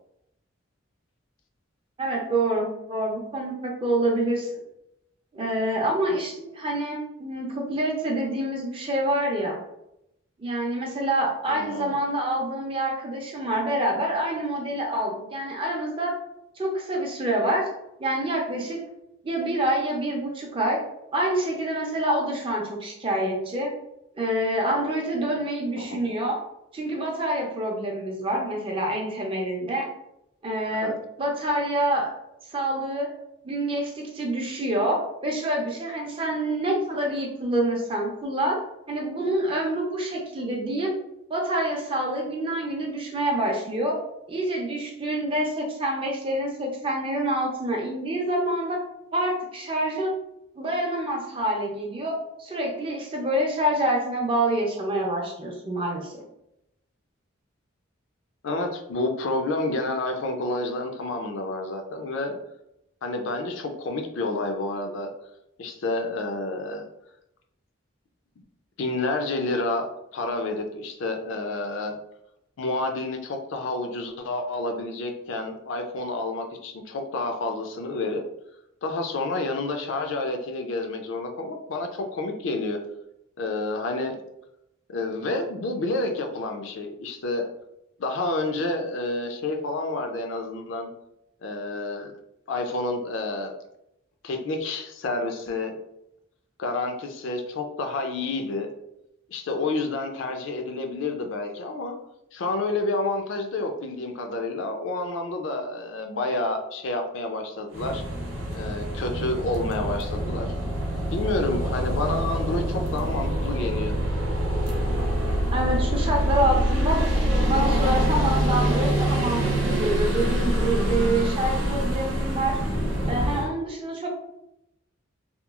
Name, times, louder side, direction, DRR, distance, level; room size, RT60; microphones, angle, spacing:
voice 1, 2.0-4.6 5.3-9.6 10.4-16.1 16.6-17.6 18.0-18.8 19.2-20.8 21.1-23.7 24.2-26.4 26.7-29.9 30.4-30.9 31.2-32.1 32.5-33.1 33.4-38.6 38.9-40.9 41.3-44.0 44.3-48.8 49.1-50.1 50.6-56.2 115.5-117.0 117.5-122.6 123.1-124.1, right 1 dB, 25° right, 0 dB, 0.5 m, -26 dB
voice 2, 11.5-11.9 25.8-26.2 30.8-30.9 58.4-62.4 63.0-65.1 65.6-66.8 68.8-69.9 70.1-72.0 72.6-78.2 78.8-82.8 83.4-84.1 84.9-87.5 88.0-90.9 91.4-92.1 92.5-93.5 94.2-95.8 96.6-98.7 99.3-102.0 102.3-108.0 108.5-110.5 111.1-113.9, left 2 dB, 75° left, 4 dB, 0.4 m, -29 dB
sound 1, 107.7-123.5, equal, 80° right, 0.8 m, -25 dB
2.9 x 2.3 x 2.3 m, 0.83 s
head